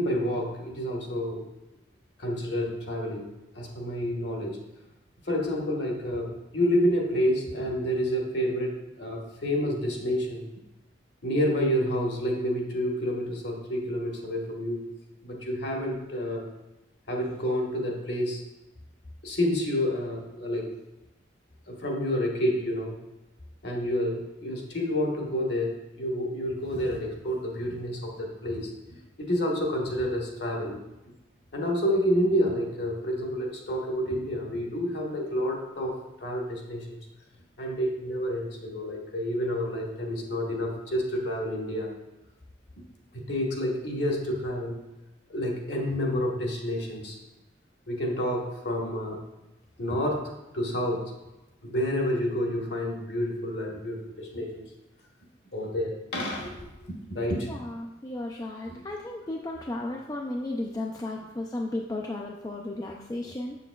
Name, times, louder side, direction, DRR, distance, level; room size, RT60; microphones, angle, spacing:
voice 1, 0.0-1.5 2.2-4.6 5.2-10.5 11.2-14.8 15.2-16.5 17.1-18.4 19.2-20.7 21.7-23.0 23.6-28.7 29.2-30.8 31.5-37.0 37.6-41.9 43.1-44.8 45.3-47.2 47.9-49.2 49.8-51.1 51.6-54.6 55.5-57.5 58.6-58.8, equal, 60° left, 0 dB, 1.3 m, -29 dB
voice 2, 57.4-63.6, left 2 dB, 20° left, 0 dB, 0.4 m, -34 dB
7.2 x 7.0 x 2.3 m, 1.0 s
head